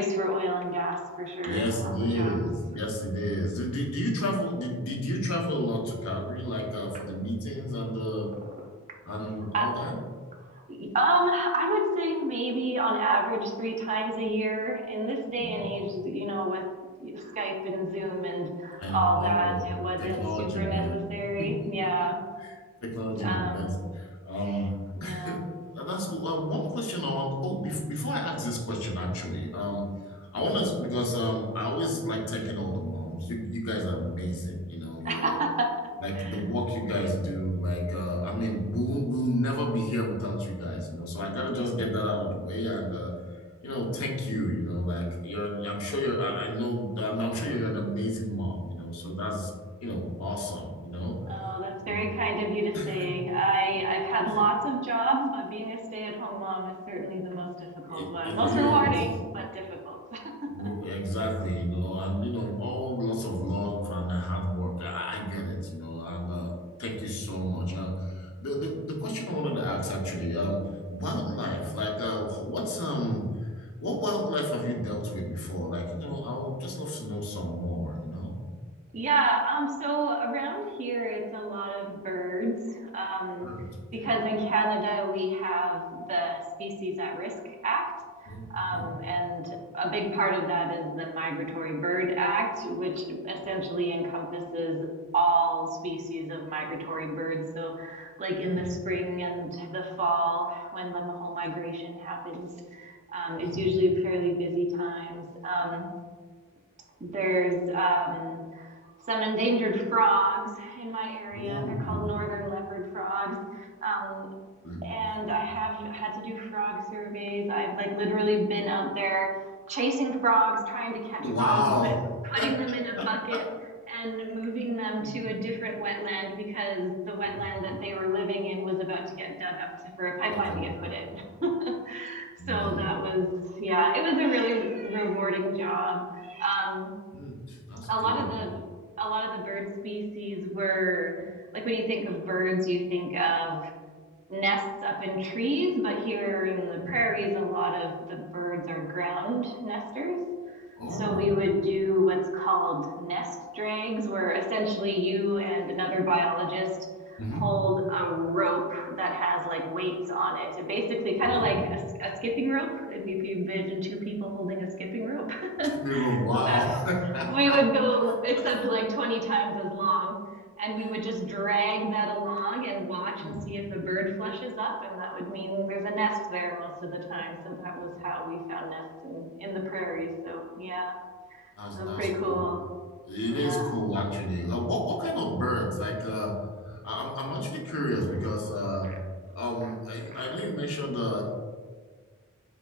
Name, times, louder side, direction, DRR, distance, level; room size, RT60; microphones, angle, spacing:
voice 1, 0.0-2.4 9.5-9.7 10.5-16.6 17.0-22.2 23.1-23.7 25.0-25.4 35.0-35.7 36.1-36.4 51.3-60.3 60.6-60.7 78.9-83.5 83.9-87.9 88.2-94.9 95.1-105.9 107.0-108.8 109.0-114.3 114.8-119.3 119.7-121.9 122.2-123.4 123.9-129.7 130.0-137.0 137.9-138.6 139.0-143.7 144.3-150.2 150.5-150.6 150.9-156.7 157.1-166.7 167.3-170.2 170.6-180.9 181.3-181.4 181.7-182.6 183.3-183.7 188.8-189.0 189.6-189.7 190.1-190.2, right 1 dB, 35° right, 3 dB, 0.5 m, -29 dB
voice 2, 1.4-8.3 9.0-10.0 15.4-15.7 18.8-19.7 20.0-22.1 22.4-22.5 22.8-25.4 25.7-35.4 36.0-43.1 43.6-49.5 49.8-51.2 51.8-52.0 52.7-53.1 54.3-54.4 57.9-58.9 60.5-66.5 66.8-78.4 83.4-83.7 84.0-84.1 88.3-88.9 98.4-98.7 103.4-103.7 111.3-112.1 114.6-115.3 121.2-122.0 122.4-123.4 125.0-125.2 127.2-127.5 130.3-130.6 131.0-131.2 132.4-132.9 137.1-138.3 146.7-146.9 150.8-151.3 157.2-157.5 161.2-161.7 165.8-167.6 168.4-168.5 173.2-173.5 178.0-178.1 181.6-182.5 183.1-186.4 186.6-188.9 189.3-191.2, equal, 80° left, 0 dB, 0.8 m, -31 dB
5.5 x 3.6 x 2.3 m, 1.5 s
head